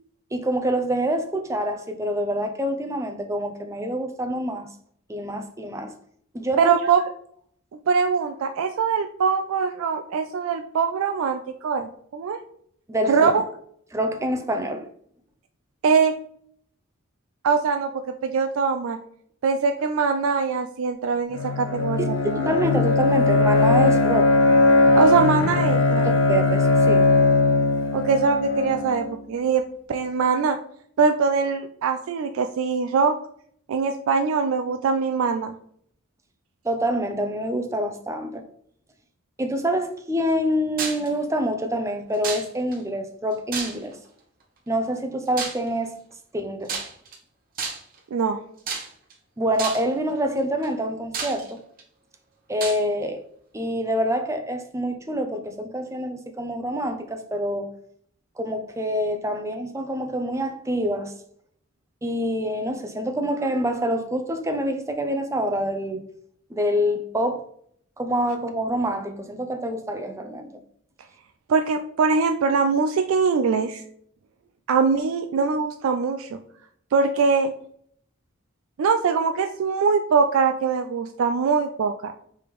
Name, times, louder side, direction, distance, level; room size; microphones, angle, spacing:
voice 1, 0.3-4.7 5.1-5.9 6.3-6.8 12.9-13.3 13.9-14.9 22.0-22.1 22.3-24.3 25.9-27.1 36.6-38.4 39.4-44.0 44.7-46.0 46.3-46.7 49.4-51.6 52.5-53.2 53.5-57.7 58.4-61.1 62.0-66.0 66.5-67.4 68.0-70.5, equal, 15° right, 0.4 m, -26 dB
voice 2, 6.6-7.0 7.9-12.4 13.1-13.4 15.8-16.1 17.4-17.9 18.2-19.0 19.4-22.5 25.0-26.1 27.9-29.6 29.9-30.6 31.0-33.2 33.7-35.5 48.1-48.4 71.5-73.8 74.7-76.3 76.9-77.5 78.8-82.1, right 5 dB, 75° right, 0.3 m, -22 dB
Bowed string instrument, 21.3-29.1, left 3 dB, 65° left, 0.7 m, -19 dB
sound 1, 40.8-41.1 42.2-42.8 43.5-44.1 45.4-45.7 46.7-47.2 47.6-48.0 48.7-49.1 49.6-49.9 50.6-50.7 51.1-51.8 52.6-52.8, right 5 dB, 40° right, 0.8 m, -31 dB
4.8 x 3.5 x 3.0 m
head